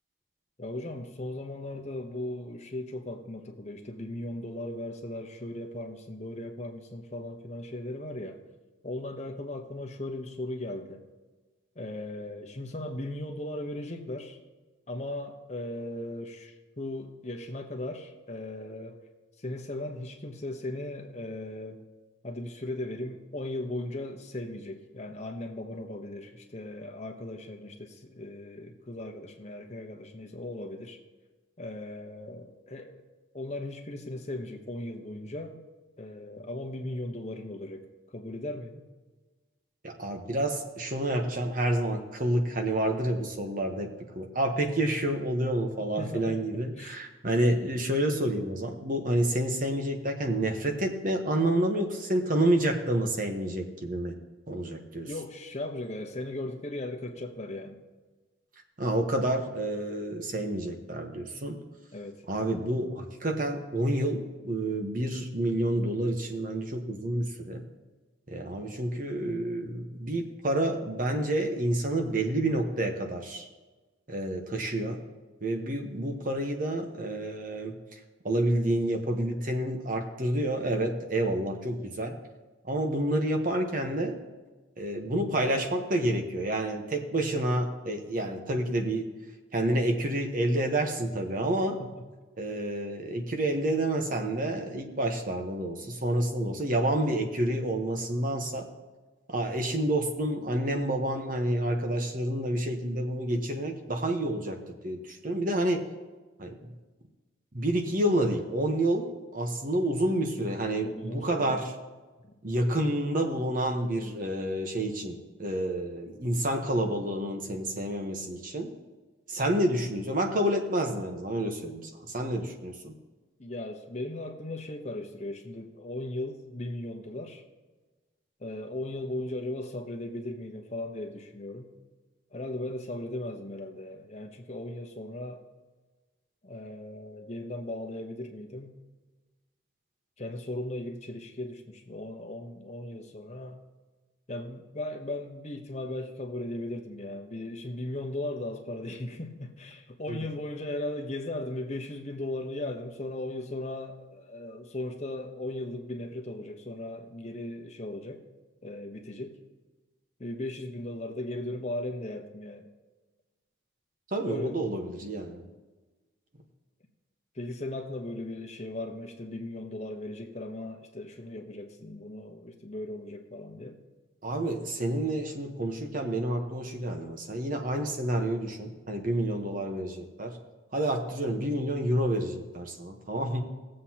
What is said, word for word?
Ya hocam son zamanlarda bu şey çok aklıma takılıyor. İşte bir milyon dolar verseler şöyle yapar mısın, böyle yapar mısın falan filan şeyleri var ya. Onunla alakalı aklıma şöyle bir soru geldi. Ee, şimdi sana bir milyon dolar verecekler ama e, şu yaşına kadar e, seni seven hiç kimse seni e, hadi bir süre de vereyim on yıl boyunca sevmeyecek. Yani annen baban olabilir, işte arkadaşların, işte e, kız arkadaşın veya erkek arkadaşın neyse o olabilir. E, e, Onların hiçbiri seni sevmeyecek on yıl boyunca. E, ama bir milyon doların olacak. Kabul eder miydin? Ya abi biraz şunu yapacağım her zaman kıllık hani vardır ya bu sorularda hep bir kıllık. Abi pek yaşıyor oluyor mu falan filan gibi. Hani şöyle sorayım o zaman. Bu hani seni sevmeyecek derken nefret etme anlamında mı yoksa seni tanımayacaklarını sevmeyecek gibi mi olacak Yok diyorsun? şey yapacaklar. Seni gördükleri yerde kaçacaklar yani. Ha, o kadar e, sevmeyecekler diyorsun. Evet. Abi bu hakikaten on yıl e, bir milyon dolar için bence çok uzun bir süre. E, abi çünkü e, bir para bence insanı belli bir noktaya kadar e, taşıyor. Ve bir, bu parayı da e, alabildiğin yapabilitenin arttırıyor. Evet, eyvallah çok güzel. Ama bunları yaparken de e, bunu paylaşmak da gerekiyor. Yani tek başına e, yani tabii ki de bir kendine ekürü elde edersin tabii ama e, ekürü elde edemesen de ilk başlarda da olsa sonrasında da olsa yavan bir ekürü olmasındansa a, eşin dostun annen baban hani arkadaşlarınla bir şekilde bunu geçirmek daha iyi olacaktır diye düşünüyorum. Bir de hani, hani bir iki yılla değil on yıl aslında uzun bir süre. Hani Uzun bu süre kadar evet. yakında bulunan bir e, şey için e, insan kalabalığının seni sevmemesi için sen ne düşünüyorsun? Ben kabul etmezdim en azından öyle söyleyeyim sana. Sen ne düşünüyorsun? Ya benim de aklımda şey karıştırıyor. Şimdi on yıl bir milyon dolar. Ee, on yıl boyunca acaba sabredebilir miydim falan diye düşünüyorum. Herhalde ben de sabredemezdim herhalde ya. Yani çünkü on yıl sonra e, yeniden bağlayabilir miydim? Kendi sorumla ilgili çelişkiye düşmüştüm. on yıl sonra yani ben, ben bir ihtimal belki kabul edebilirdim ya. Bir, şimdi bir milyon dolar da az para değil. on yıl boyunca herhalde gezerdim ve beş yüz bin dolarını yerdim. Sonra on yıl sonra e, sonuçta on yıllık bir nefret olacak. Sonra geri şey olacak, e, bitecek. Ve beş yüz bin dolar da geri dönüp alemde yerdim yani. Tabii o da Öyle. olabilir yani. Peki senin aklında böyle bir şey var mı? İşte bir milyon dolar verecekler ama işte şunu yapacaksın, bunu işte böyle olacak falan diye. Abi seninle şimdi konuşurken benim aklıma şu geldi mesela. Yine aynı senaryoyu düşün. Hani bir milyon dolar verecekler. Hadi arttırıyorum bir milyon euro verecekler sana tamam mı?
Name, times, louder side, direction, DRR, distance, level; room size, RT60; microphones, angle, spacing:
voice 1, 0.6-8.4 8.8-11.0 11.8-14.4 14.9-19.0 19.4-21.8 22.2-31.0 31.6-33.0 33.3-35.6 36.0-38.8 46.0-47.0 55.0-57.8 61.9-62.2 91.9-92.0 110.8-111.6 112.2-112.3 123.4-127.4 128.4-131.7 132.3-135.4 136.4-138.7 140.2-143.6 144.3-158.2 158.6-159.4 160.2-162.7 164.3-164.6 167.4-173.8, left 1 dB, 35° left, 3 dB, 0.9 m, -37 dB
voice 2, 39.8-54.2 54.5-55.1 58.8-61.6 62.3-67.6 68.3-73.5 74.1-75.0 75.4-78.0 78.2-82.1 82.6-84.2 84.8-89.1 89.5-91.8 92.4-98.7 99.3-105.8 106.4-106.7 107.5-111.7 112.4-118.7 119.3-122.9 150.1-150.2 164.1-165.5 174.2-180.4 180.7-183.4, right 1 dB, 40° right, 3 dB, 1.1 m, -29 dB
19.5 x 7.7 x 2.9 m, 1.2 s
head